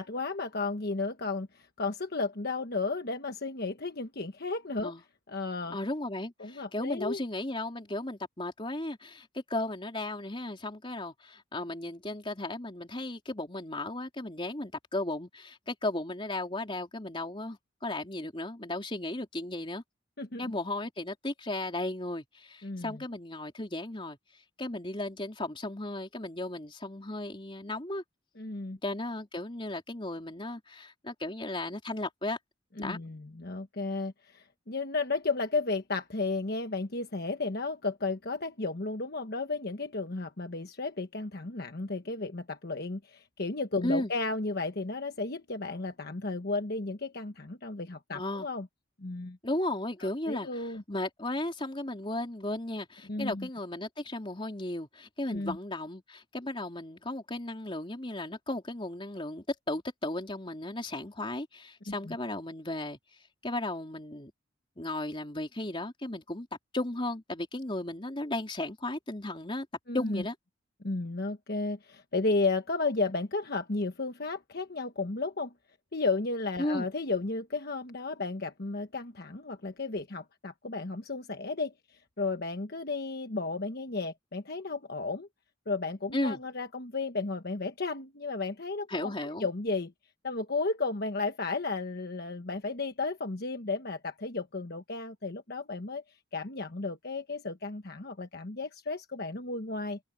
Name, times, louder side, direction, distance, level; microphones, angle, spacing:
voice 1, 0.0-4.9 5.3-5.8 6.4-7.2 20.2-20.4 22.6-23.0 28.4-28.8 32.8-48.7 49.0-49.4 50.0-50.8 53.1-53.5 55.3-55.6 61.9-62.1 69.9-70.2 70.8-75.5 75.9-81.7 82.2-85.3 85.7-89.1 89.4-89.9 90.2-96.0 96.3-100.0, left 3 dB, 55° left, 1.2 m, -33 dB
voice 2, 5.7-19.8 20.4-24.2 24.6-28.0 28.8-32.4 32.8-33.0 43.8-44.1 48.1-48.5 49.4-63.0 63.4-64.3 64.8-66.5 66.7-69.7 69.9-70.4 76.6-76.9 86.1-86.4 88.9-89.5, left 1 dB, 25° left, 3.5 m, -35 dB
head